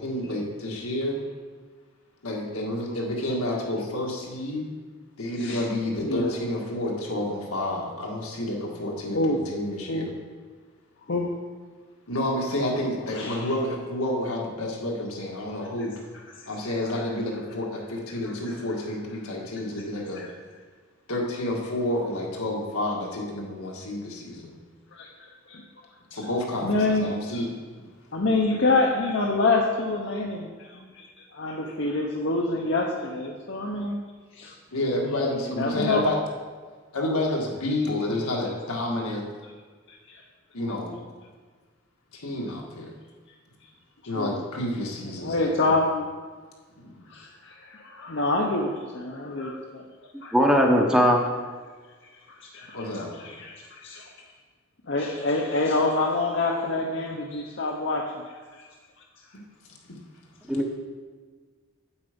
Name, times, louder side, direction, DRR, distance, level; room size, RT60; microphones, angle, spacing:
voice 1, 0.0-1.2 2.2-4.6 5.2-10.1 12.1-15.9 16.5-20.2 21.1-24.5 26.1-27.5 34.7-36.2 36.9-39.2 40.5-40.9 42.1-42.9 44.1-45.8 46.8-47.0 52.7-53.1 59.3-59.4, left 1 dB, 85° left, -1 dB, 1.8 m, -29 dB
voice 2, 6.0-6.3 9.1-9.4 9.9-10.1 11.1-11.3 13.1-13.4 15.6-15.9 16.8-17.0 18.2-18.3 20.1-20.3 24.9-25.1 25.5-25.6 26.1-26.2 26.6-27.4 28.1-31.1 31.3-34.0 34.3-34.5 35.2-36.0 39.9-40.2 44.2-44.3 45.2-45.9 47.1-49.8 50.2-50.3 52.0-52.1 52.4-52.8 53.1-54.1 54.9-58.7, left 2 dB, 55° left, 0 dB, 0.8 m, -27 dB
voice 3, 50.3-51.2 60.5-60.8, equal, 5° right, 1 dB, 0.8 m, -19 dB
8.2 x 8.1 x 5.2 m, 1.5 s
head